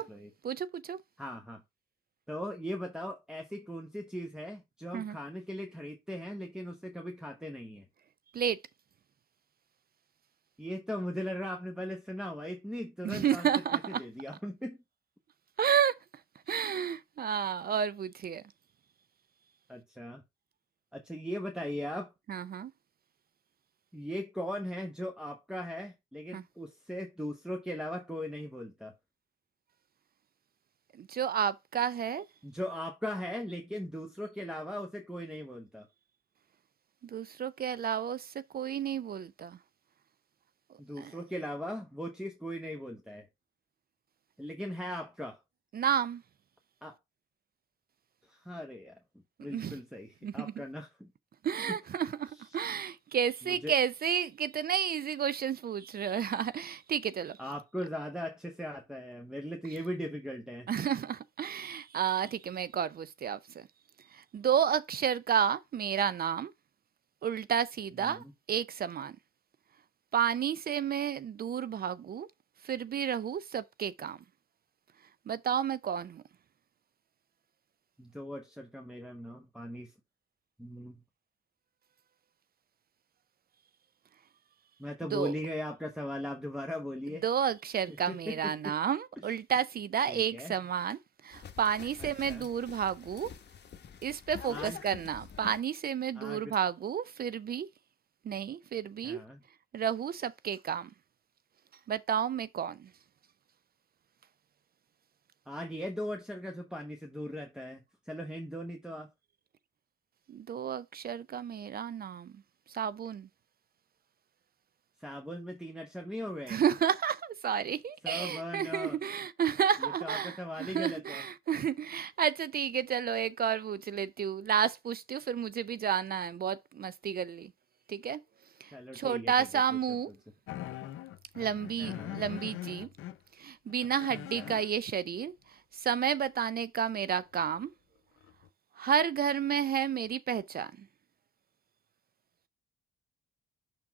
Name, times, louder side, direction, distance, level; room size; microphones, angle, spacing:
voice 1, 0.4-1.0 4.9-5.2 8.3-8.6 13.0-14.0 15.6-15.9 16.5-18.4 22.3-22.7 26.3-26.4 31.0-32.3 37.0-39.6 41.0-41.1 45.7-46.2 49.5-49.8 50.2-50.5 51.4-57.4 60.7-63.7 64.1-66.5 67.2-69.2 70.1-72.3 72.6-74.2 75.3-76.2 85.1-85.3 87.2-93.3 94.0-97.7 98.2-99.2 99.7-100.9 101.9-102.9 110.3-112.3 112.7-113.3 116.5-127.5 127.9-128.2 128.6-130.1 131.3-132.9 133.4-137.7 138.8-140.9, right 8 dB, 45° right, 0.4 m, -31 dB
voice 2, 1.2-1.6 2.3-7.8 10.6-14.8 16.5-16.7 19.7-20.2 20.9-22.1 23.9-28.9 32.4-35.9 40.8-43.3 44.4-45.4 46.8-47.0 48.3-48.9 49.4-51.1 51.7-51.8 52.5-52.6 53.4-53.7 57.4-60.7 68.0-68.3 78.0-79.9 80.6-80.9 84.8-87.2 87.9-88.7 90.1-90.5 92.0-92.5 94.5-94.8 96.1-96.5 99.0-99.4 105.5-109.1 115.0-116.6 118.0-119.0 119.8-121.2 128.7-129.3 131.8-132.2 134.3-134.5, equal, 5° right, 1.1 m, -39 dB
sound 1, 91.3-95.8 96.5-96.6, left 7 dB, 55° left, 0.9 m, -47 dB
sound 2, 130.5-133.2 133.7-134.7 137.5-137.6 138.2-138.5, left 13 dB, 75° left, 0.5 m, -42 dB
6.0 x 3.6 x 4.7 m
cardioid pair, 70°, 21 cm